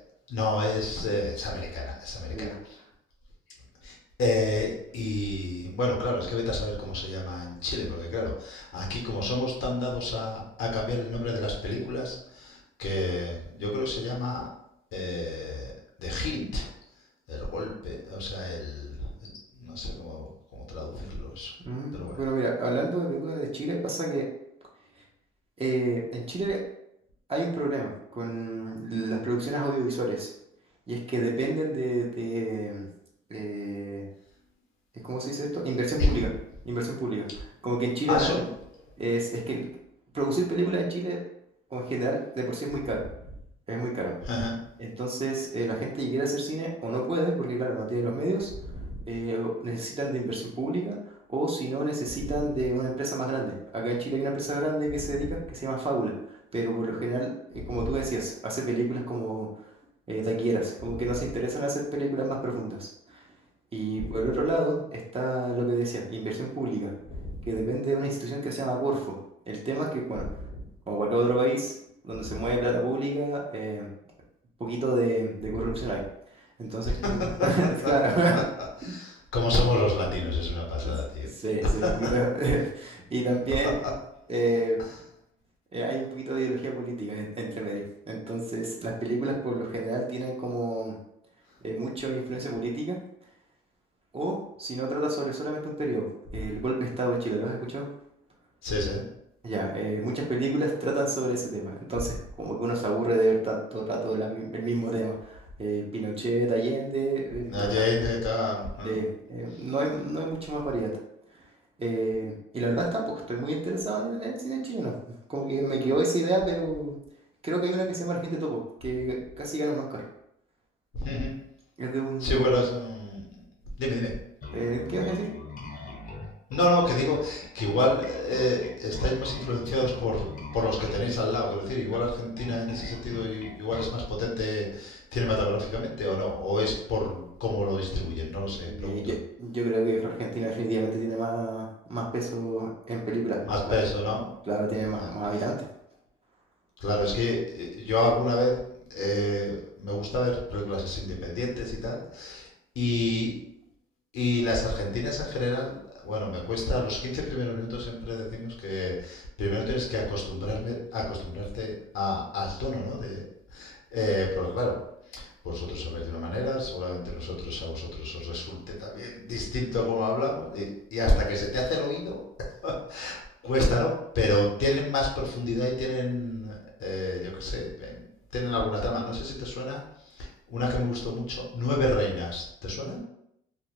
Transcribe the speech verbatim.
No, es, eh, es americana, es americana. Eh, y bueno, claro, es que vete a saber cómo se llama en Chile, porque claro, aquí como somos tan dados a, a cambiar el nombre de las películas, que yo creo que se llama eh, The Hit, el golpe, o sea, el, el no sé cómo, cómo traducirlos, Mm, pero bueno. Bueno, mira, hablando de películas de Chile, pasa que eh, en Chile hay un problema con las producciones audiovisuales y es que dependen de, de, eh, ¿cómo se dice esto? Inversión pública, inversión pública. Como que en Chile Ah, son, la- es, es que producir películas en Chile o en general de por sí es muy caro, es muy caro. ajá, Entonces, eh, la gente que quiere hacer cine o no puede, porque claro, no tiene los medios, eh, o necesitan de inversión pública, o si no, necesitan de una empresa más grande. Acá en Chile hay una empresa grande que se dedica, que se llama Fábula, pero por lo general, eh, como tú decías, hace películas como eh, taquilleras, como que no se interesan en hacer películas más profundas. Y por el otro lado está lo que decía, inversión pública, que depende de una institución que se llama Corfo. El tema es que, bueno, como cualquier otro país donde se mueve plata pública, eh, un poquito de, de corrupción hay. Entonces, como- claro, cómo somos los latinos, es una pasada, tío. sí, sí. Y también eh, eh, hay un poquito de ideología política en- entre medio. Entonces, las películas por lo general tienen como eh, mucha influencia política. O si no trata sobre solamente un periodo, el golpe de Estado de Chile, ¿lo has escuchado? Sí, sí. Ya, eh, muchas películas tratan sobre ese tema, entonces como que uno se aburre de ver tanto rato la mi- el mismo tema. Eh, Pinochet, Allende, eh, Allá está. eh, eh, no hay, no hay mucha más variedad. Eh, y la verdad tampoco estoy muy interesado en el cine chileno, como que me quedó esa idea, pero creo que hay una que se llama Argente Topo, que casi gana un Oscar. Es de Sí, un... bueno, es un- dime, dime. eh, ¿qué vas a decir? No, no, que digo que igual eh, estáis más influenciados por, por los que tenéis al lado. Es decir, igual Argentina en ese sentido i- igual es más potente cinematográficamente o no, o es por cómo lo distribuyen, no lo sé, Eh, yo, pregunto. yo creo que Argentina definitivamente tiene más, más peso en películas. Más peso, ¿no? Claro, tiene más, Ah, más habitantes. claro, es que eh, yo alguna vez eh, me gusta ver películas así independientes y tal, y, y las argentinas en general, bueno, me cuesta los quince primeros minutos siempre decimos que primero tienes que acostumbrarme, acostumbrarte a, al tono, ¿no? De, eh, pero claro, vosotros habláis de una manera, seguramente nosotros a vosotros os resulte también distinto como hablamos, y, y hasta que se te hace el oído, cuesta, ¿no? Pero tienen más profundidad y tienen, eh, yo qué sé, eh, tienen alguna trama. No sé si te suena una que me gustó mucho, Nueve Reinas. ¿Te suena?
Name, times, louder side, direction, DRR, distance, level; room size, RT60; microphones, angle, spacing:
voice 1, 0.3-2.8 3.8-14.5 14.9-15.7 16.0-16.7 17.3-21.5 21.9-22.1 36.0-36.2 38.1-38.5 44.3-44.6 48.8-49.0 52.3-52.4 55.2-55.3 64.0-64.2 67.2-67.4 70.5-70.6 72.1-72.4 76.9-77.5 78.3-78.4 78.8-81.3 81.8-82.1 83.6-83.9 98.6-99.0 107.5-109.0 109.5-109.6 120.9-121.4 122.2-123.4 123.8-124.1 126.5-139.1 143.4-144.3 145.0-145.1 146.8-148.6 148.9-152.5 152.8-153.4 154.1-164.8 165.1-172.2 172.6-173.2 173.4-178.0 178.3-183.0, left 2 dB, 90° left, -1 dB, 0.8 m, -29 dB
voice 2, 21.6-24.2 25.6-26.6 27.3-30.3 30.9-32.9 33.3-34.1 35.0-36.3 36.6-37.3 37.6-38.4 39.0-39.7 40.1-41.2 41.7-43.0 43.7-44.1 44.8-48.5 49.0-51.0 51.3-56.1 56.5-59.5 60.1-63.2 63.7-66.9 67.5-69.2 69.5-70.2 70.9-71.8 72.0-73.9 74.6-76.0 76.6-78.3 78.8-78.9 80.8-83.7 84.3-84.8 85.7-91.0 91.6-93.0 94.1-96.1 96.3-97.9 99.4-107.5 108.8-110.9 111.8-113.0 113.3-114.9 115.3-117.0 117.4-120.0 121.8-122.3 124.5-125.3 138.6-143.4 143.7-143.8 144.5-145.7 182.8-183.0, right 2 dB, 30° right, -2 dB, 0.8 m, -29 dB
Bass guitar, 124.4-134.0, left 3 dB, 45° left, 0.6 m, -41 dB
2.5 x 2.1 x 3.0 m, 0.75 s
cardioid pair, 90°, 20 cm